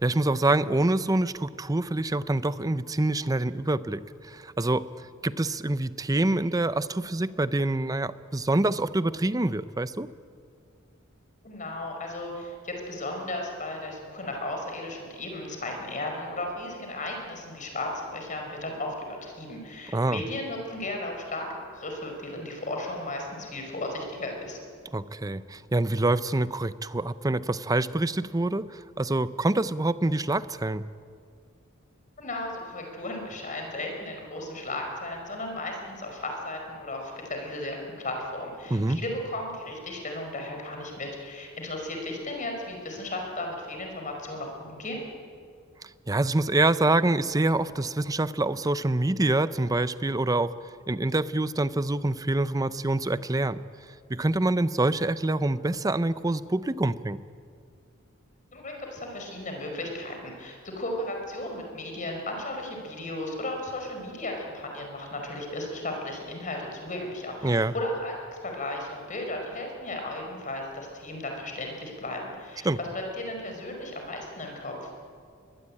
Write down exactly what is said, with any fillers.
Ja, ich muss auch sagen, ohne so 'ne Struktur verliere ich auch dann doch irgendwie ziemlich schnell den Überblick. Also, gibt es irgendwie Themen in der Astrophysik, bei denen, na ja, besonders oft übertrieben wird, weißt du? Genau, also jetzt besonders bei der Suche nach außerirdischen Leben, zweiten Erden oder auch riesigen Ereignissen wie schwarzen Löchern wird dann oft übertrieben. Ah, Medien nutzen gerne starke Begriffe, während die Forschung meistens viel vorsichtiger ist. okay. Ja, und wie läuft so 'ne Korrektur ab, wenn etwas falsch berichtet wurde? Also, kommt das überhaupt in die Schlagzeilen? Genau, so Korrekturen erscheinen selten in großen Schlagzeilen, sondern meistens auf Fachseiten oder auf spezialisierten Plattformen. Mhm. Viele bekommen die Richtigstellung daher gar nicht mit. Interessiert dich denn jetzt, wie Wissenschaftler mit Fehlinformationen auch umgehen? Ja, also ich muss eher sagen, ich sehe ja oft, dass Wissenschaftler auf Social Media zum Beispiel oder auch in Interviews dann versuchen, Fehlinformationen zu erklären. Wie könnte man denn solche Erklärungen besser an ein großes Publikum bringen? Zum Glück gibt es da verschiedene Möglichkeiten. So Kooperation mit Medien, anschauliche Videos oder auch Social-Media-Kampagnen machen natürlich wissenschaftliche Inhalte zugänglicher. Ja, Oder auch Alltagsvergleiche und Bilder, die helfen ja ebenfalls, dass Themen dann verständlich bleiben. stimmt. Was bleibt dir denn persönlich am meisten im Kopf?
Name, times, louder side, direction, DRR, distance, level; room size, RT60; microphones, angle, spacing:
voice 1, 0.0-4.9 5.2-10.1 19.9-20.2 24.9-30.8 38.7-39.0 46.1-50.5 50.9-53.6 54.1-57.2 67.4-67.7 72.6-72.8, right 2 dB, 15° right, 14 dB, 0.6 m, -26 dB
voice 2, 11.4-21.5 21.7-24.6 32.2-45.0 58.5-68.1 68.4-74.9, left 1 dB, 40° left, 2 dB, 5.1 m, -35 dB
23.0 x 21.0 x 8.7 m, 2.2 s
head